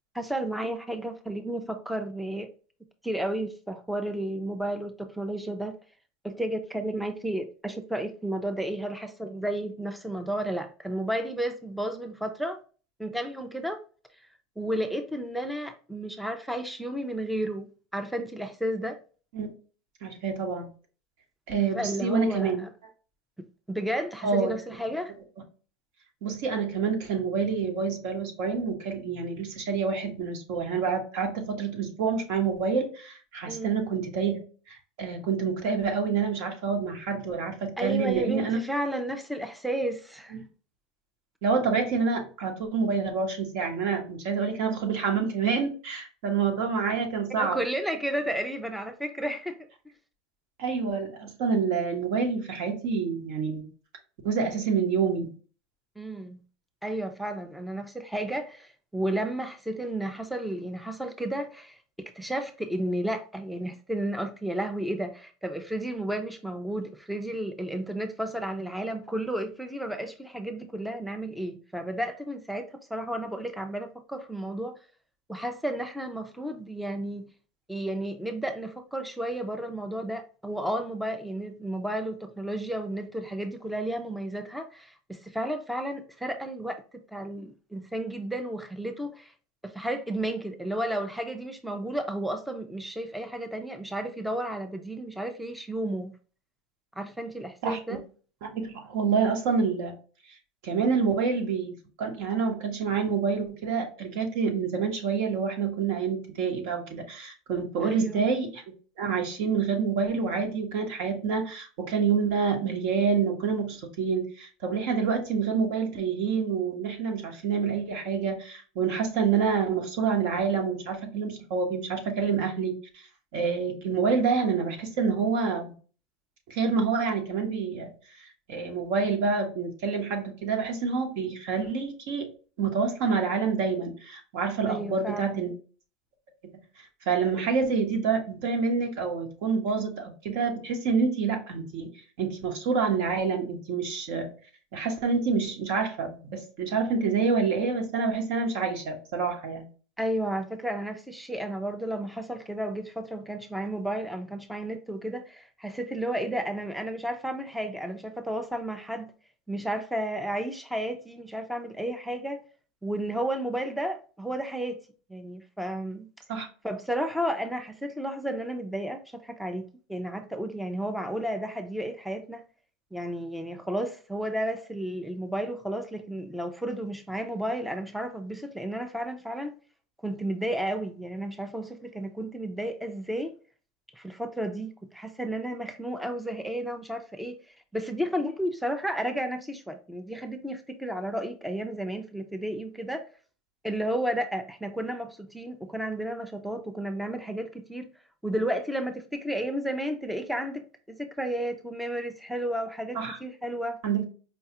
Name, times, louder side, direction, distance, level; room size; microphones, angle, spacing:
voice 1, 0.1-2.5 3.0-5.8 6.2-12.6 13.0-13.8 14.6-17.7 17.9-19.0 21.7-22.7 23.7-25.1 33.5-33.8 37.8-40.4 47.4-49.6 56.0-56.4 56.8-74.8 75.3-77.3 77.7-86.8 87.1-89.3 89.6-96.1 97.0-98.0 107.8-108.3 134.7-135.4 150.0-159.1 159.5-162.4 162.8-164.8 165.1-166.1 166.6-172.4 172.9-179.5 180.0-183.3 184.0-193.1 193.6-197.9 198.2-203.8, right 1 dB, 5° right, 0.4 m, -32 dB
voice 2, 20.0-20.7 21.5-22.6 24.2-24.6 26.2-34.4 34.7-38.6 40.3-40.4 41.4-47.6 50.6-53.7 54.2-55.3 97.6-98.0 98.4-99.9 100.6-108.6 109.0-123.0 123.3-125.7 126.5-127.9 128.2-132.3 132.6-135.5 136.8-141.9 142.2-144.3 144.7-149.7 166.3-166.5 202.9-203.2 203.8-204.0, right 5 dB, 70° right, 1.1 m, -27 dB
4.7 x 2.3 x 2.8 m
supercardioid pair, 125°, 0 cm